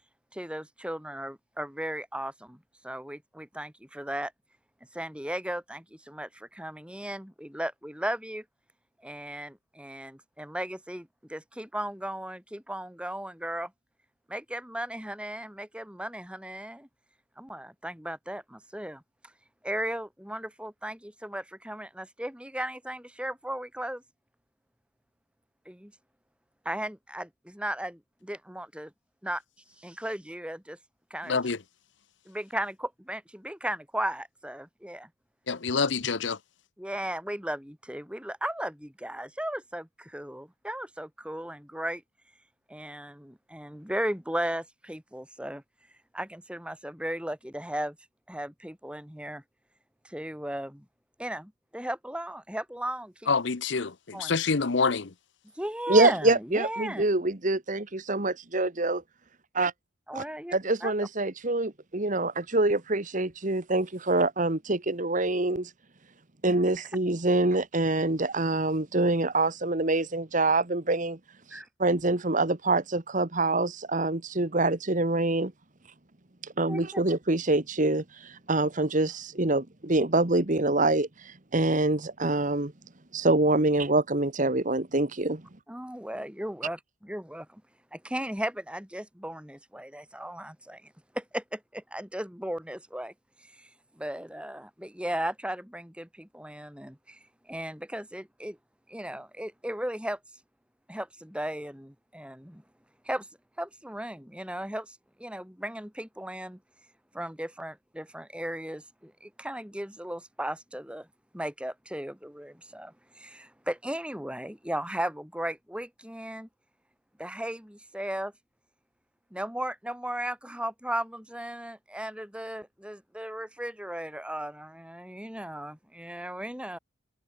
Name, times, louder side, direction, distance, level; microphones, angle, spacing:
voice 1, 0.3-2.6 2.8-4.3 4.9-8.4 9.0-13.7 14.3-16.9 17.4-19.0 19.6-24.0 25.7-25.9 26.7-28.9 29.2-29.4 29.8-30.8 31.1-31.4 32.3-35.1 36.8-42.0 42.7-45.6 46.1-48.0 48.3-49.4 50.0-50.8 51.2-53.3 54.1-54.3 55.6-57.0 60.1-60.5 60.8-60.9 66.6-66.8 71.5-71.7 76.7-77.0 85.7-87.6 87.9-93.1 93.4-93.7 94.0-97.2 97.5-98.6 98.9-100.2 100.9-102.6 103.1-103.3 103.6-106.6 107.1-111.1 111.3-116.5 117.2-118.3 119.3-126.8, right 1 dB, 5° right, 7.4 m, -36 dB
voice 2, 31.3-31.6 35.5-36.4 53.3-55.1, left 4 dB, 60° left, 0.8 m, -27 dB
voice 3, 55.9-59.0 59.5-59.7 60.1-60.2 60.5-65.7 66.4-71.2 71.5-75.5 76.4-82.7 83.1-85.4, right 2 dB, 40° right, 1.5 m, -25 dB
head